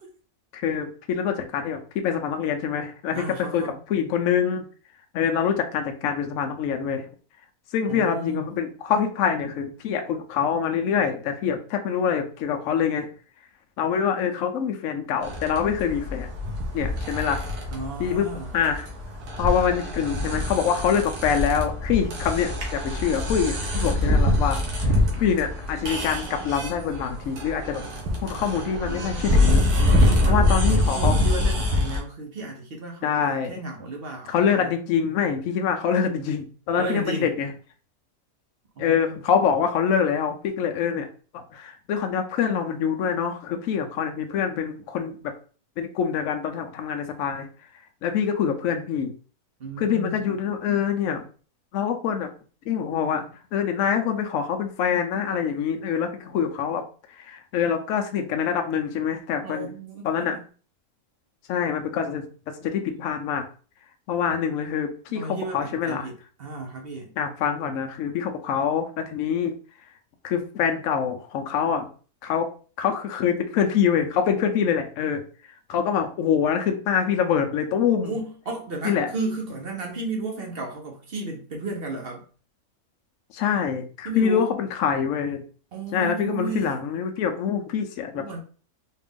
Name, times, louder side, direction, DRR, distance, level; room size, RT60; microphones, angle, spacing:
voice 1, 0.5-4.6 5.1-7.1 7.7-13.1 13.8-16.3 16.7-17.4 18.0-18.3 18.5-18.9 19.4-27.8 28.2-29.6 30.3-31.1 33.0-33.5 34.3-37.5 38.8-41.1 41.3-45.3 45.8-47.5 48.0-49.1 49.8-51.3 51.7-52.3 52.7-56.8 57.1-59.7 60.0-60.4 61.5-62.3 62.6-63.4 64.1-66.1 67.2-69.5 70.2-71.9 72.2-72.5 72.8-75.2 75.7-78.1 78.8-79.1 83.3-85.4 85.9-88.2, left 7 dB, 70° left, 4 dB, 0.9 m, -25 dB
voice 2, 3.1-3.7 7.9-8.4 17.7-18.6 28.8-29.3 29.9-34.8 36.8-37.4 38.8-39.2 49.6-50.4 59.4-60.5 64.3-64.4 65.1-67.1 78.0-82.3 84.0-84.5 85.7-86.8 88.1-88.4, right 2 dB, 45° right, 1 dB, 0.9 m, -34 dB
sound 1, 15.2-32.0, left 1 dB, 85° right, 1.5 m, -24 dB
4.2 x 2.5 x 3.6 m, 0.39 s
omnidirectional pair, 1.6 m